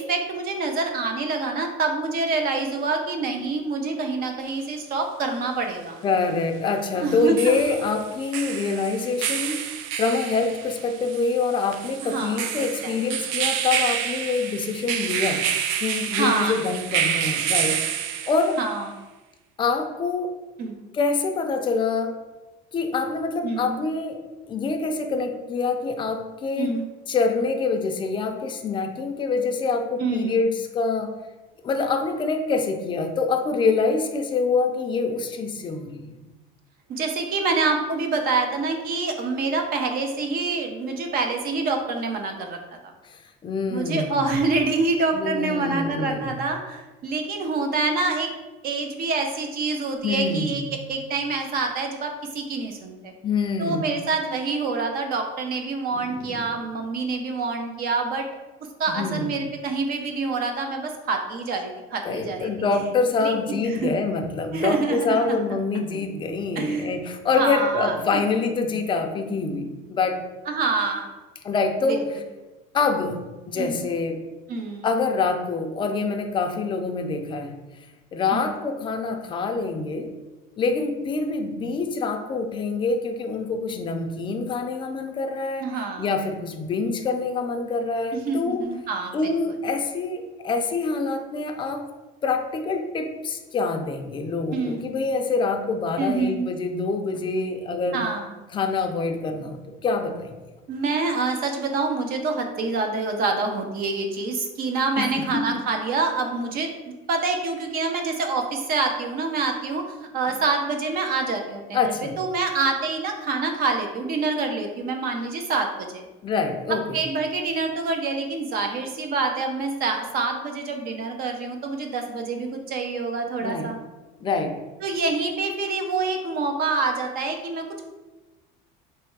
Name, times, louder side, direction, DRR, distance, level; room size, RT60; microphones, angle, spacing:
voice 1, 0.0-6.0 7.0-7.6 12.0-13.0 16.1-16.5 16.9-17.0 18.6-18.9 20.6-20.8 23.4-23.8 26.6-26.8 30.0-30.3 36.9-42.6 42.8-42.9 43.7-48.3 48.6-50.6 50.9-53.1 53.6-58.3 58.8-62.5 63.2-64.0 64.5-65.4 66.6-66.9 67.3-68.2 70.5-71.1 71.8-72.0 73.6-73.9 74.5-74.9 78.3-78.6 85.6-86.1 88.1-89.3 94.5-94.8 96.0-96.5 97.9-98.3 100.7-116.0 116.9-123.8 124.8-127.8, right 3 dB, 50° right, 4 dB, 0.7 m, -26 dB
sound 1, 4.5-4.6 7.1-18.7, right 9 dB, 80° right, 0.4 m, -28 dB
voice 2, 6.0-9.7 9.9-15.4 15.8-17.8 18.3-18.6 19.6-20.3 20.9-22.2 22.7-26.8 27.1-31.2 31.6-36.2 43.0-44.4 45.1-46.4 50.0-50.7 53.2-54.1 55.9-56.5 58.9-59.4 62.0-70.2 71.4-72.1 72.7-74.2 74.8-77.6 78.1-80.1 80.6-85.7 86.0-88.7 89.1-91.9 92.2-98.1 98.5-100.4 105.0-105.7 111.7-112.2 116.2-116.9 123.4-123.7 124.2-124.6, left 4 dB, 25° left, 4 dB, 0.5 m, -26 dB
3.4 x 3.1 x 4.6 m, 1.2 s
cardioid pair, 140°, 20 cm